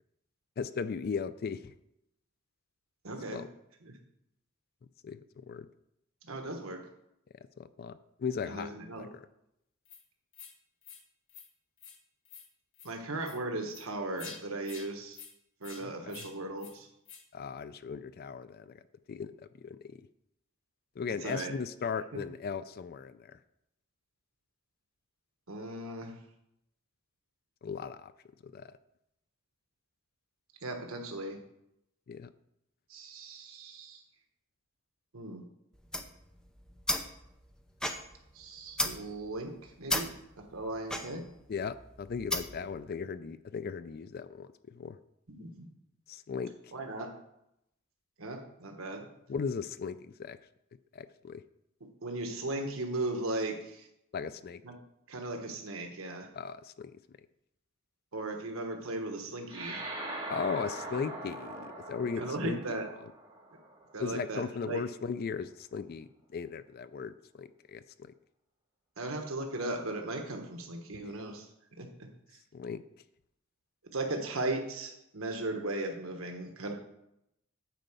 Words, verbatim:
S W E L T. Okay. Spelled. Let's see if it's a word. Oh, it does work. Yeah, that's what I thought. It means like hot. My current word is tower that I use for the official Wordles. Oh, I just ruined your tower then. I got the T and the W and the E. So we got an S right. in the start and then an L somewhere in there. Uh, a lot of options with that. Yeah, potentially. Yeah. Hmm. Slink, maybe? F L I N K? Yeah, I think you like that one. I think I heard you I think I heard you use that one once before. Mm-hmm. Slink. Why not? Yeah, not bad. What is a slink exactly actually? When you slink, you move like like a snake. Kind of like a snake, yeah. Oh, a slinky snake. Or if you've ever played with a slinky. Oh, a slinky. Is that where you get slinky? Like that. Does like that come that. from the like, word slinky, or is it slinky named after that word? Slink, I guess slink. I would have to look it up, but it might come from slinky. Who knows? Slink. It's like a tight, measured way of moving. Kind of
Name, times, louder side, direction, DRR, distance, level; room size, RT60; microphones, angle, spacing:
voice 1, 0.6-1.7 3.3-3.5 5.0-5.7 7.6-9.2 15.8-16.2 17.3-18.8 19.1-19.3 19.6-20.0 21.0-23.4 27.6-28.1 28.4-28.7 32.1-32.3 41.5-45.0 46.1-46.5 49.3-50.4 50.9-51.4 54.1-54.6 56.4-57.0 60.3-62.6 63.0-63.1 64.0-68.1 71.0-71.1 72.5-72.8, left 5 dB, 45° left, 14 dB, 0.4 m, -37 dB
voice 2, 3.0-3.4 6.2-6.8 8.4-9.1 12.8-15.2 15.6-16.9 21.2-21.5 22.1-22.2 25.5-26.2 30.6-31.4 32.9-34.0 35.1-35.4 38.3-40.1 40.5-41.2 45.3-45.7 46.7-47.1 48.2-49.1 52.0-53.9 54.6-54.7 55.1-56.3 58.1-59.8 62.2-62.8 63.9-64.8 69.0-71.5 71.8-71.9 73.9-76.7, right 2 dB, 80° right, 3 dB, 1.3 m, -37 dB
noisy hat loop, 9.9-10.0 10.3-10.5 10.8-11.0 11.3-11.5 11.8-12.0 12.3-12.5 12.7-12.9 13.2-13.4 13.7-13.8 14.2-14.4 14.7-14.9 15.1-15.3 15.6-15.8 16.1-16.3 16.6-16.7 17.1-17.2, left 6 dB, 65° left, 1.5 m, -48 dB
sound 1, 35.7-42.7, left 1 dB, 5° left, 0.7 m, -36 dB
sound 2, 59.5-64.2, right 2 dB, 20° right, 2.4 m, -42 dB
9.1 x 4.6 x 6.7 m, 0.81 s
head